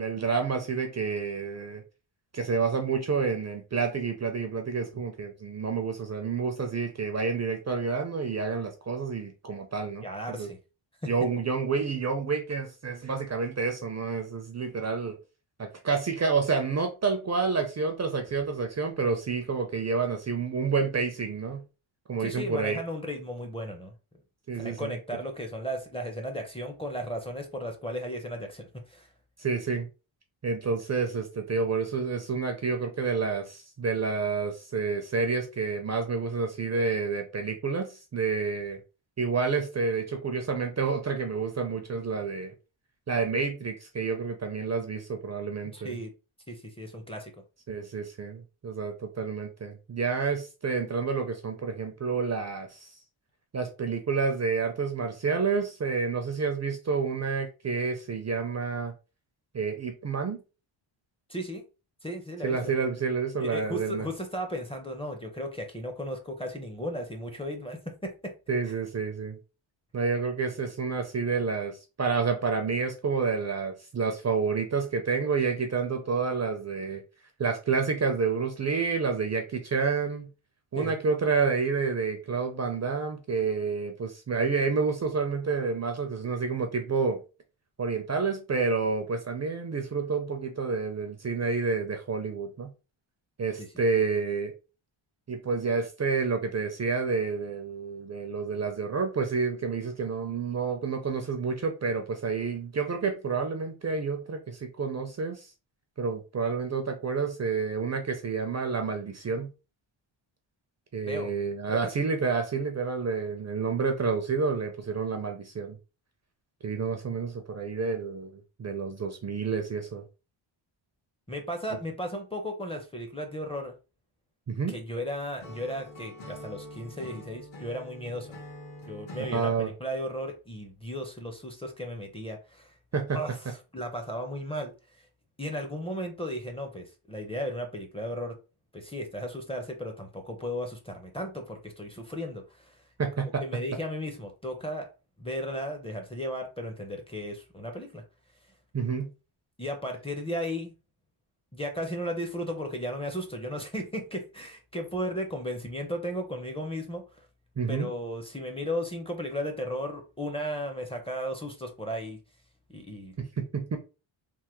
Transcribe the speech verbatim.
el drama así de que, que se basa mucho en, en plática y plática y plática, es como que no me gusta. O sea, a mí me gusta así que vayan directo al grano y hagan las cosas y como tal, ¿no? Y a darse. John, John Wick y John Wick es, es básicamente eso, ¿no? Es, es literal, casi, o sea, no tal cual acción tras acción tras acción, pero sí como que llevan así un, un buen pacing, ¿no? Como sí, dicen sí, por manejan ahí. Un ritmo muy bueno, ¿no? Sí, sí, conectar sí. Lo que son las, las escenas de acción con las razones por las cuales hay escenas de acción. Sí, sí. Entonces, este, te digo, por eso es una que yo creo que de las, de las eh, series que más me gustan así de, de películas, de... Igual, este, de hecho, curiosamente, otra que me gusta mucho es la de la de Matrix, que yo creo que también la has visto probablemente. Sí, sí, sí, sí, es un clásico. Sí, sí, sí, o sea, totalmente. Ya, este, entrando en lo que son, por ejemplo, las, las películas de artes marciales, eh, no sé si has visto una que se llama eh, Ip Man. Sí, sí. Sí, sí, la, sí, la, sí, la, sí, la, sí, la, justo, la... justo estaba pensando, no, yo creo que aquí no conozco casi ninguna, así mucho Hitman. Sí, sí, sí, sí. No, yo creo que esa es una así de las, para, o sea, para mí es como de las, las favoritas que tengo, ya quitando todas las de, las clásicas de Bruce Lee, las de Jackie Chan, una sí. Que otra de ahí de, de Claude Van Damme, que pues a mí, a mí me gusta usualmente más las que son así como tipo... orientales, pero pues también disfruto un poquito de, del cine ahí de, de Hollywood, ¿no? Este, sí, sí. Y pues ya este, lo que te decía de, de, de los de las de horror, pues sí, que me dices que no, no, no conoces mucho, pero pues ahí yo creo que probablemente hay otra que sí conoces, pero probablemente no te acuerdas, eh, una que se llama La Maldición. Que Veo. así literal, así literal, en el nombre traducido le pusieron La Maldición. Que vino más o menos por ahí del, de los dos mil y eso. Me pasa, me pasa un poco con las películas de horror, uh-huh. que yo era, yo era que hasta los quince, dieciséis, yo era muy miedoso. Yo me vi uh-huh. una película de horror y Dios, los sustos que me metía, uf, la pasaba muy mal. Y en algún momento dije, no, pues la idea de ver una película de horror, pues sí, está es asustarse, pero tampoco puedo asustarme tanto porque estoy sufriendo. Como que me dije a mí mismo, toca... verla, dejarse llevar, pero entender que es una película. Uh-huh. Y a partir de ahí, ya casi no las disfruto porque ya no me asusto. Yo no sé qué, qué poder de convencimiento tengo conmigo mismo, uh-huh. pero si me miro cinco películas de terror, una me saca dos sustos por ahí. Y, y...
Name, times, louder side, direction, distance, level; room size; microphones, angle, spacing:
voice 1, 0.0-1.8 2.3-10.1 10.4-10.5 11.1-15.2 15.6-21.6 22.1-22.8 24.5-24.9 29.4-29.9 30.4-38.8 39.2-42.5 43.1-46.0 47.7-52.9 53.5-58.9 59.5-60.4 62.4-64.1 68.5-69.4 69.9-77.0 77.4-80.3 80.7-87.2 87.8-92.7 93.4-94.5 95.3-105.5 106.0-109.5 110.9-115.8 116.6-120.0 124.5-124.7 129.3-129.7 132.9-133.2 143.0-143.4 148.7-149.1 157.6-157.9 163.2-163.8, right 5 dB, 35° right, 0.5 m, -29 dB
voice 2, 10.0-10.6 11.0-11.1 22.2-23.9 24.6-29.1 45.7-46.1 46.5-47.3 61.3-61.6 62.0-62.7 63.4-68.3 80.8-80.9 93.6-93.7 111.1-111.3 111.7-111.8 121.3-123.7 124.7-128.3 128.9-132.7 133.1-134.7 135.4-138.4 138.7-142.8 143.4-144.9 145.2-148.0 149.6-150.7 151.5-157.2 157.7-162.2 162.7-163.2, equal, 10° left, 0.5 m, -35 dB
Acoustic guitar / Strum, 125.4-129.5, left 1 dB, 65° left, 1.3 m, -44 dB
3.4 x 2.1 x 2.9 m
wide cardioid pair, 125°, 50 cm